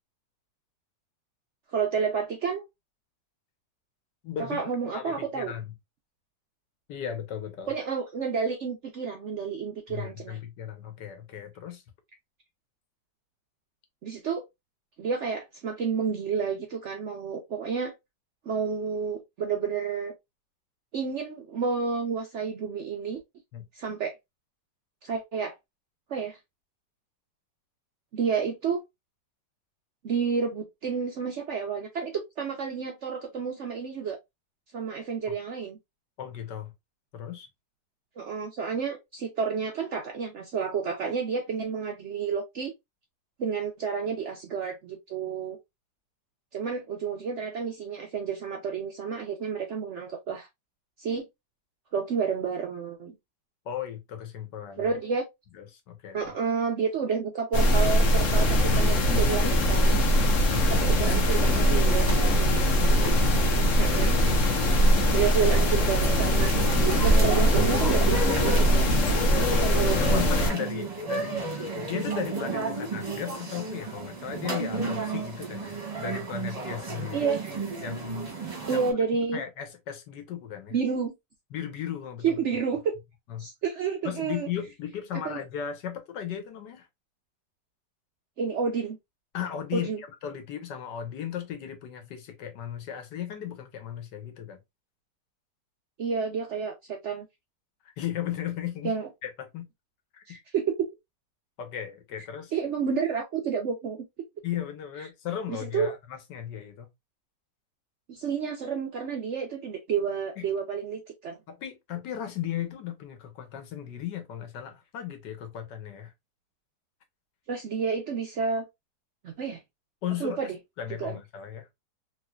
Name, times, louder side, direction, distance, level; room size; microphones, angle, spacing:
voice 1, 1.7-2.6 4.5-5.5 7.7-10.4 14.0-14.4 15.0-17.9 18.5-20.1 20.9-23.2 23.7-24.1 25.0-25.6 26.1-26.4 28.1-28.8 30.0-34.2 34.7-35.8 38.2-42.7 43.4-45.6 46.5-50.5 51.0-51.3 51.9-53.1 54.8-55.3 56.1-60.0 60.7-62.1 62.3-63.3 63.7-64.1 65.1-68.9 69.4-70.2 77.1-77.4 78.7-79.4 80.7-81.1 82.2-83.0 83.4-84.5 85.2-85.4 88.4-89.0 89.7-90.0 96.0-97.3 98.8-99.1 100.3-100.7 102.5-104.0 105.5-105.9 108.1-111.4 117.5-118.6 119.2-119.6 120.2-120.6 121.0-121.2, right 6 dB, 80° right, 0.6 m, -30 dB
voice 2, 4.2-4.6 4.9-5.7 6.9-7.7 9.9-11.8 23.5-23.6 36.2-36.7 37.1-37.5 53.6-54.9 55.5-56.2 60.3-60.8 69.9-77.3 77.8-78.8 79.3-80.7 81.5-82.4 83.3-83.5 84.0-86.9 89.3-94.6 97.8-98.9 99.2-99.7 100.1-100.2 101.6-102.5 104.4-106.9 110.4-110.5 111.5-116.1 120.0-120.5 120.8-121.7, left 9 dB, 70° left, 1.5 m, -36 dB
sound 1, 57.5-70.5, equal, 55° left, 0.9 m, -22 dB
sound 2, 60.7-78.9, right 3 dB, 25° right, 1.0 m, -33 dB
3.4 x 3.1 x 2.2 m
omnidirectional pair, 2.0 m